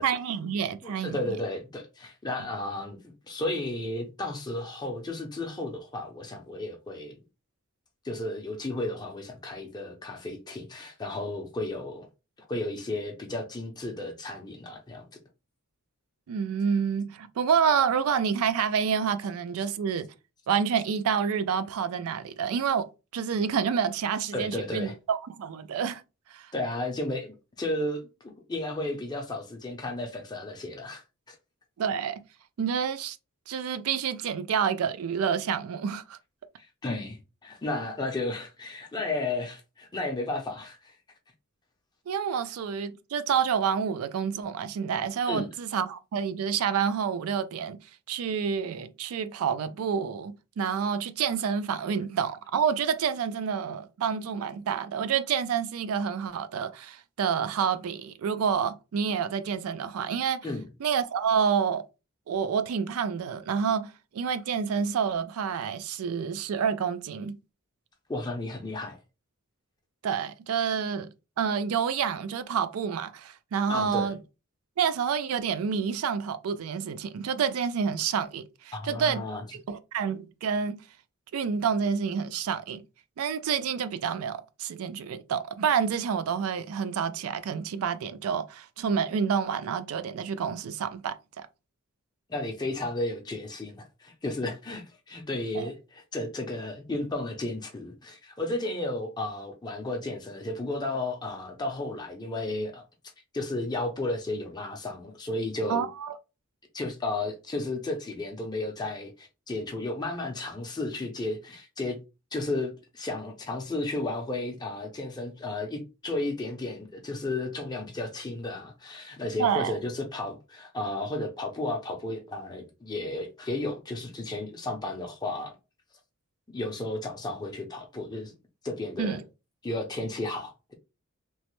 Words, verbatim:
餐饮业，餐对对饮业，对对，那啊、呃所以到时候就是之后的话，我想我也会，就是有机会的话，我想开一个咖啡厅，然后会有会有一些比较精致的餐饮啊，这样子。嗯，不过如果你开咖啡店的话，可能就是完全一到日都要泡在那里了，因为我就是你可能就没有其他时对间去运对对，动什么的。对啊，就没就应该会比较少时间看 Netflix 啊那些了。对，你就是就是必须减掉一个娱乐项目。对，那那就那也那也没办法。因为我属于就朝九晚五的工作嘛，现在，所以我嗯，至少可以就是下班后五六点去去跑个步，然后去健身房运动。然后我觉得健身真的帮助蛮大的，我觉得健身是一个很好的的 hobby。如果你也有在健身的话，因为嗯，那个时候我我挺胖的，然后因为健身瘦了快十十二公斤。我说你很厉害对，就是呃有氧，就是跑步嘛，然啊，后对那个时候有点迷上跑步这件事情，就对这件事情很上瘾，就对啊，看跟运动这件事情很上瘾。但是最近就比较没有时间去运动了，不然之前我都会很早起来，可能七八点就出门运动完，然后九点再去公司上班这样。那你非常的有决心，就是对于这这个运动的坚持。我之前也有呃玩过健身那些，不过到呃到后来，因为呃就是腰部那些有拉伤，所以就哦，就呃就是这几年都没有再接触，有慢慢尝试去接接。就是想尝试去玩回啊、呃健身，呃一做一点点，就是重量比较轻的啊那些，或者对，就是跑啊、或者跑步啊，跑步啊、也也有，就是之前上班的话，有时候早上会去跑步，就是这边的嗯。比较天气好。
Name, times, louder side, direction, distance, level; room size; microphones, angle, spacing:
voice 1, 0.0-1.2 16.3-20.1 20.5-22.9 23.1-26.0 26.3-26.5 31.8-32.2 32.6-33.2 33.5-36.2 42.1-47.8 48.1-60.5 60.8-61.8 62.3-67.4 70.0-71.1 71.4-74.2 74.8-79.2 79.5-80.8 81.3-82.8 83.2-91.5 95.5-95.7 105.7-106.2 119.4-119.7 129.0-129.2, right 7 dB, 80° right, 0.4 m, -28 dB
voice 2, 0.8-3.0 3.2-7.2 8.0-12.1 12.5-15.1 24.3-25.0 26.5-31.3 36.6-40.9 45.2-45.5 60.4-60.7 68.1-69.0 73.7-74.1 78.7-79.4 92.3-102.8 103.3-105.9 106.7-112.0 112.3-125.5 126.5-128.3 128.6-129.2 129.6-130.7, left 2 dB, 20° left, 0.5 m, -33 dB
3.0 x 2.1 x 3.0 m
head